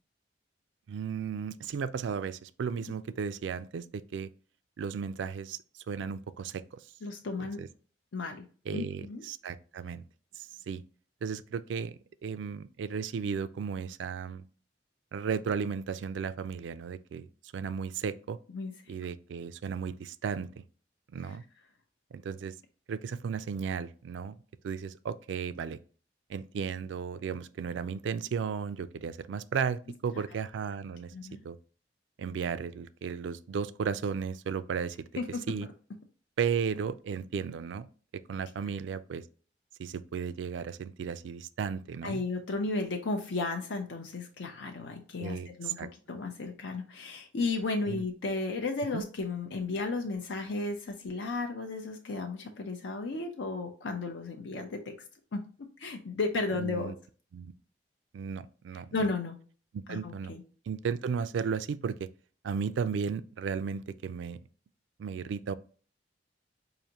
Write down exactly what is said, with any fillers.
Mm, sí me ha pasado a veces, por lo mismo que te decía antes, de que los mensajes suenan un poco secos. Los toman Entonces mal. Ujú. exactamente, sí. Entonces, creo que, em, he recibido como esa retroalimentación de la familia, ¿no? De que suena muy seco Muy y seco. de que suena muy distante, ¿no? Entonces, creo que esa fue una señal, ¿no? Que tú dices: "Okey, vale, entiendo, digamos que no era mi intención, yo quería ser más práctico porque, Claro, ajá, no claro. necesito enviar el que los dos corazones solo para decirte que sí", pero entiendo, ¿no? Que con la familia, pues, sí se puede llegar a sentir así distante, ¿no? Hay otro nivel de confianza, entonces, claro, hay que hacerlo un poquito Exacto. más cercano. Y bueno, Mm. ¿y te eres de Ujú. los que, mm, envía los mensajes así largos, de esos que da mucha pereza oír, o cuando los envías de texto? De perdón, de Mm, voz. mm, no, no, No, no, no. no. Ah, Intento no. okey. Intento no hacerlo así, porque a mí también realmente que me me irrita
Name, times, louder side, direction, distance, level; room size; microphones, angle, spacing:
voice 1, 0.9-4.3 4.8-5.6 5.9-6.8 7.4-7.7 8.7-10.0 10.3-10.8 11.2-14.4 15.1-18.4 18.9-20.6 21.1-21.4 22.1-22.5 22.9-24.4 24.6-25.8 26.3-31.1 31.4-31.6 32.2-35.0 35.5-35.7 36.4-37.9 38.3-39.2 39.8-42.2 45.2-45.9 47.9-48.0 48.9-49.0 56.6-56.9 57.3-57.5 58.1-59.0 59.7-60.3 60.7-62.1 62.4-64.4 65.0-65.5, right 6 dB, 80° right, 0.3 m, -34 dB
voice 2, 7.0-7.6 8.1-8.4 8.7-9.2 18.5-18.9 21.3-21.4 31.1-31.4 35.2-35.4 42.0-54.9 55.3-55.4 55.8-56.9 58.9-59.4 59.9-60.4, left 3 dB, 80° left, 0.6 m, -34 dB
4.8 x 2.5 x 2.8 m
head